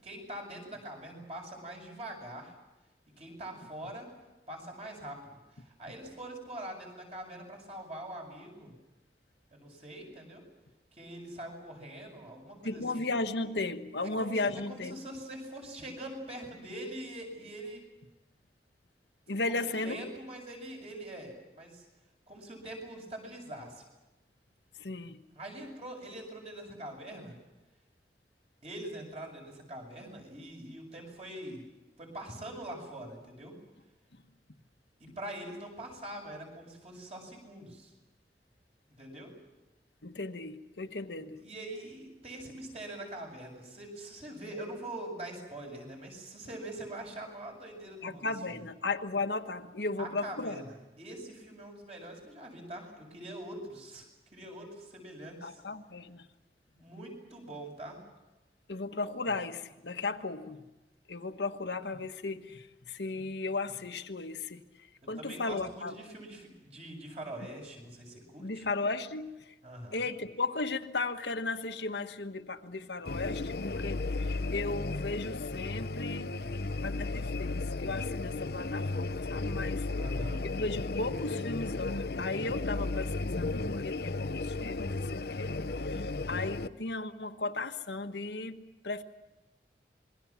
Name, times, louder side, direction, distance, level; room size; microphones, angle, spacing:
voice 1, 0.0-2.5 3.2-4.1 4.5-8.7 9.5-10.4 10.9-13.1 14.2-14.3 14.7-17.8 19.5-21.9 22.3-23.8 25.3-27.3 28.6-31.6 32.0-33.5 35.0-37.9 39.0-39.3 41.4-48.6 50.0-50.6 51.0-54.1 54.3-55.6 56.8-58.0 65.2-68.7 69.6-70.0 79.9-80.4, right 1 dB, 35° right, 7.5 m, -43 dB
voice 2, 12.6-15.0 19.3-20.1 24.8-25.2 40.0-41.4 48.0-50.6 55.4-56.3 58.7-60.6 61.1-65.9 68.4-69.5 69.9-76.3 76.8-79.8 80.5-89.0, left 3 dB, 85° left, 1.4 m, -36 dB
sound 1, 73.1-86.7, left 3 dB, 65° left, 0.7 m, -34 dB
27.0 x 22.5 x 7.4 m
head